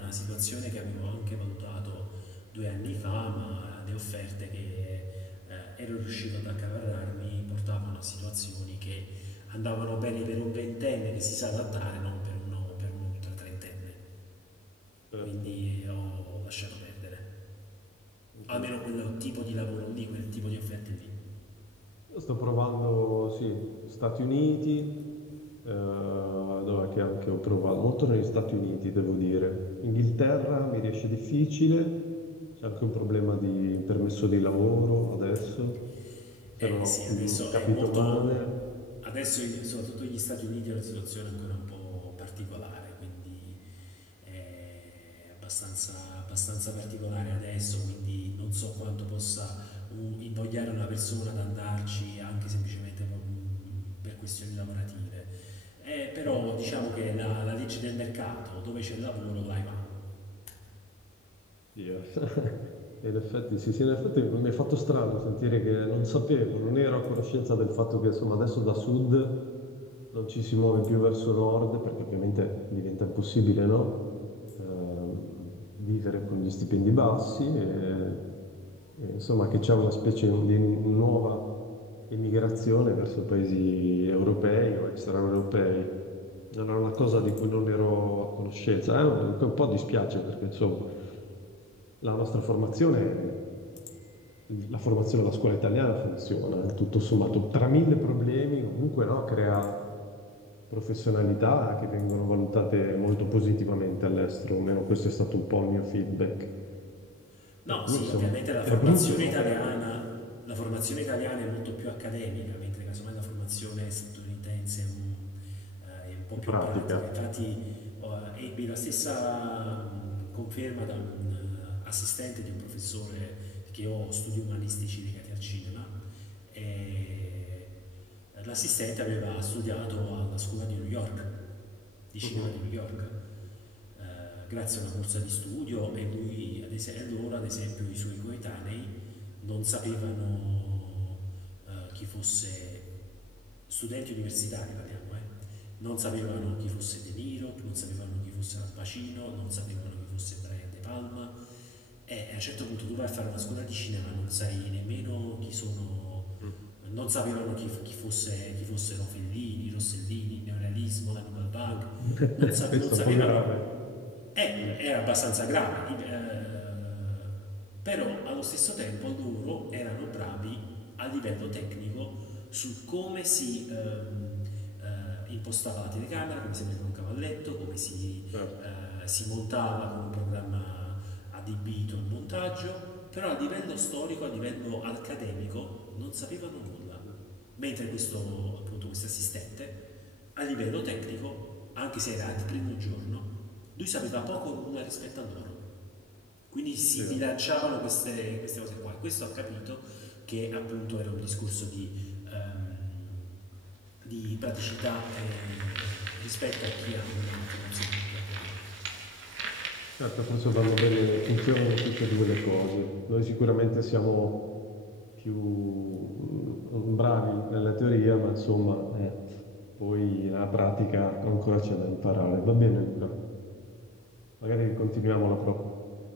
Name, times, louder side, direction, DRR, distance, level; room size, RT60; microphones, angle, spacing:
voice 1, 0.0-2.0 2.5-5.1 5.5-13.9 15.2-17.2 18.5-21.1 35.3-35.4 36.0-36.3 36.6-38.4 39.0-43.6 44.2-53.8 54.0-59.8 107.6-110.1 110.4-115.3 115.8-117.6 118.0-126.2 126.5-127.7 128.3-131.2 132.1-133.1 134.0-138.9 139.4-141.2 141.7-142.8 143.7-145.3 145.8-151.8 152.1-156.2 156.8-161.8 162.4-163.5 164.4-167.3 167.8-170.6 171.0-172.1 172.5-174.4 174.8-182.9 183.1-187.0 187.6-189.7 190.4-191.4 191.8-193.3 193.8-195.5 196.5-203.3 204.0-208.7, left 2 dB, 35° left, 1 dB, 2.9 m, -34 dB
voice 2, 15.1-15.5 18.3-18.7 22.1-23.6 24.0-24.9 25.6-29.6 29.8-32.0 32.6-35.7 36.6-38.4 61.8-62.5 63.0-69.3 70.1-74.0 74.6-75.5 75.8-78.2 79.0-81.5 82.1-85.9 86.5-91.1 92.0-93.4 94.5-99.8 100.7-106.3 107.9-108.4 108.7-109.5 116.5-117.0 132.3-132.5 156.4-156.5 161.7-163.6 178.3-178.5 187.0-187.1 197.0-197.2 210.0-214.3 215.2-219.1 219.8-223.1 224.4-225.5, left 2 dB, 75° left, 5 dB, 1.2 m, -27 dB
sound 1, 203.5-203.6 204.2-212.7, right 3 dB, 60° right, 3.2 m, -40 dB
29.5 x 13.5 x 9.9 m, 2.3 s
head